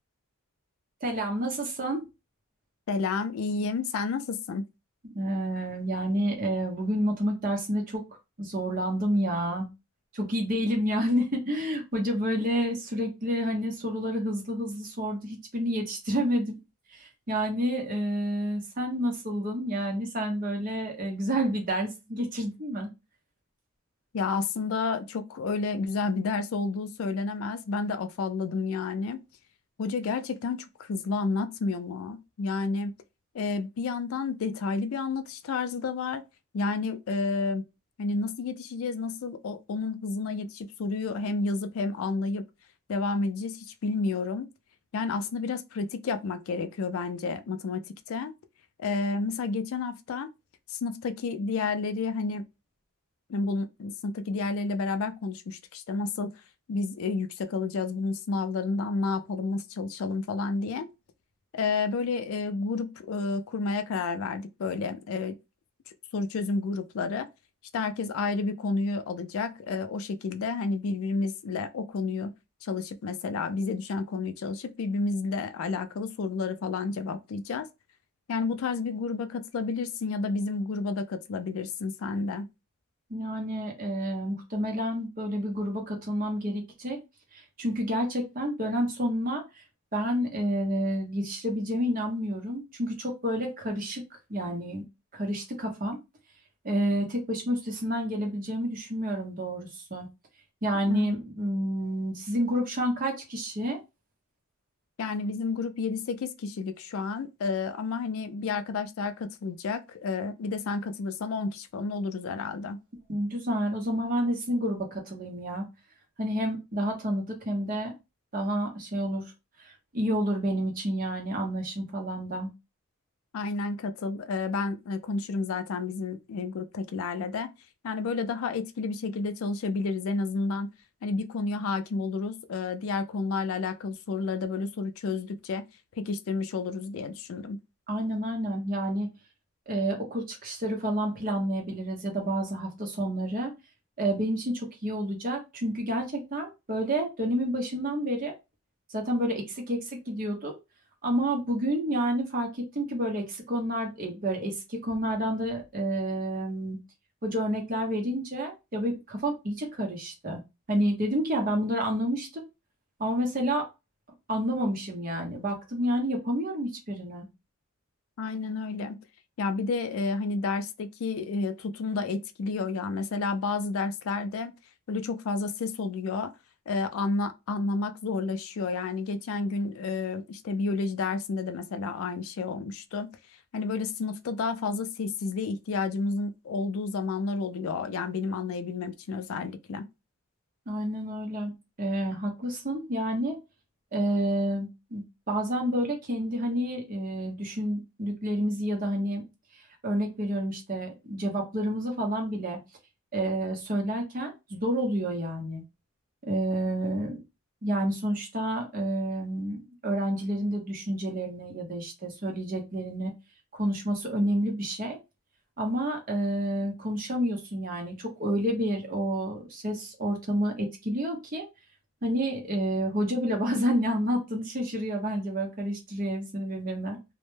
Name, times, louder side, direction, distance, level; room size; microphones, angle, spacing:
voice 1, 1.0-2.1 5.1-8.1 8.4-9.7 10.1-16.6 16.9-22.9 83.1-87.0 87.3-89.6 89.9-94.0 94.3-94.8 95.1-96.0 96.6-100.1 100.6-103.8 113.1-115.7 116.2-117.9 118.3-119.3 119.6-122.5 137.9-139.1 139.7-143.5 144.0-148.3 148.9-150.6 151.0-156.8 157.2-160.4 160.7-162.5 163.0-163.7 164.3-167.3 190.7-191.5 191.8-193.4 193.9-199.2 199.8-202.6 203.1-205.6 206.3-207.2 207.6-213.1 213.5-215.0 215.6-221.5 222.0-227.0, equal, 40° right, 0.7 m, -29 dB
voice 2, 2.9-4.6 24.1-29.2 29.8-32.9 33.3-36.2 36.5-37.6 38.0-42.5 42.9-44.5 44.9-48.3 48.8-50.3 50.7-52.4 53.3-56.3 56.7-60.9 61.5-65.4 66.1-67.3 67.7-72.3 72.6-77.7 78.3-82.5 100.9-101.1 105.0-112.8 123.3-127.5 127.8-130.7 131.0-135.6 136.0-137.6 168.2-169.0 169.4-174.5 174.9-176.3 176.7-183.1 183.5-189.9, left 4 dB, 75° left, 0.3 m, -30 dB
2.1 x 2.1 x 3.0 m
head